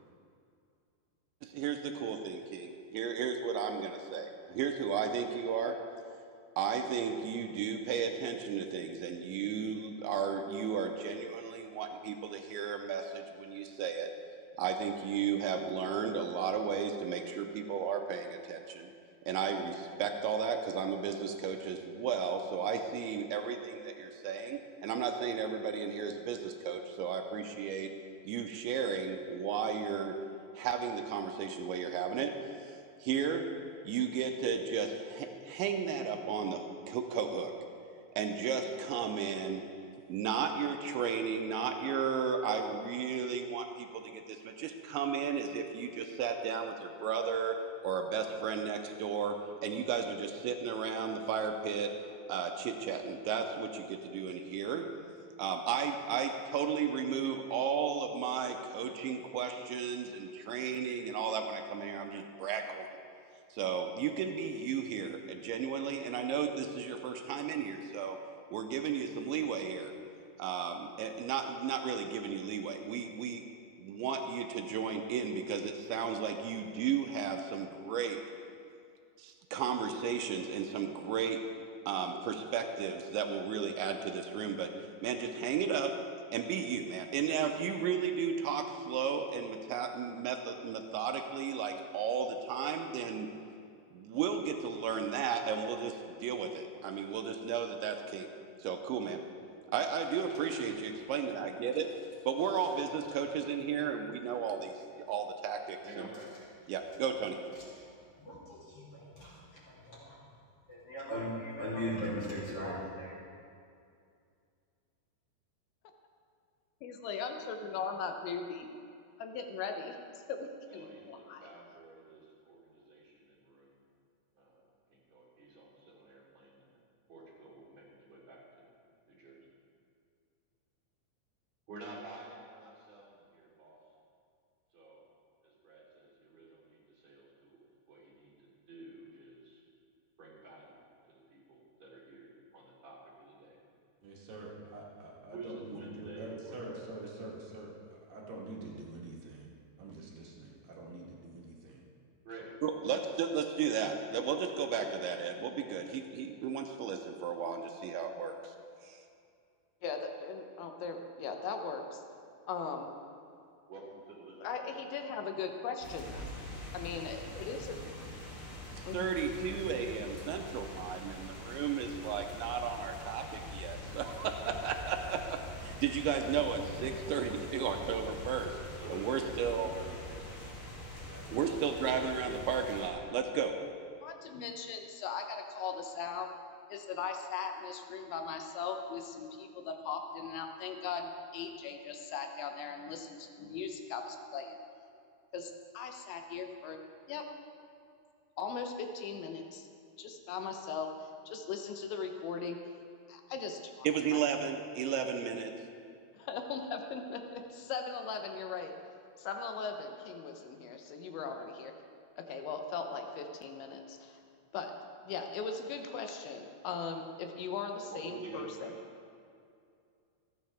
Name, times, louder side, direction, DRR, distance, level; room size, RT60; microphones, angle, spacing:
voice 1, 1.4-5.8 6.6-14.1 14.6-18.9 19.3-27.9 28.3-30.2 30.6-32.3 32.6-33.5 33.8-37.5 38.2-39.6 40.1-47.6 47.8-49.4 49.6-51.9 52.3-54.9 55.4-62.9 63.5-68.2 68.5-69.9 70.4-73.5 73.8-78.2 79.2-81.4 81.9-85.9 86.3-93.3 93.9-98.3 98.6-99.2 99.7-101.9 102.3-106.1 106.7-107.4 152.6-158.5 158.8-159.0 168.8-178.6 178.9-179.7 181.3-183.6 203.8-205.5, right 7 dB, 85° right, 5 dB, 3.0 m, -34 dB
voice 2, 105.8-106.3 120.7-123.8 124.3-126.8 127.1-128.7 129.1-129.5 131.7-133.8 134.7-135.0 135.4-139.6 140.2-143.6 144.5-144.8 145.2-147.1 152.2-153.2 163.7-164.7 178.7-181.7 217.9-218.8, right 3 dB, 40° right, -5 dB, 4.4 m, -51 dB
voice 3, 107.6-107.9 108.2-110.2 110.7-113.2, equal, 35° left, -8 dB, 3.3 m, -39 dB
voice 4, 116.8-118.7 119.2-120.0 120.3-121.4 159.8-162.0 162.5-162.9 164.4-166.3 166.7-167.8 168.8-169.1 184.0-186.3 186.7-194.6 195.3-196.8 197.1-197.2 198.4-199.7 200.0-202.6 203.1-204.2 206.1-208.7 209.2-211.7 212.2-214.2 214.5-214.7 215.1-218.7, left 5 dB, 80° left, 5 dB, 3.2 m, -39 dB
voice 5, 144.0-149.5 149.8-151.8, right 2 dB, 65° right, -3 dB, 3.4 m, -46 dB
sound 1, 165.8-182.9, left 1 dB, 50° left, 3.7 m, -44 dB
27.5 x 9.3 x 3.4 m, 2.4 s
omnidirectional pair, 5.3 m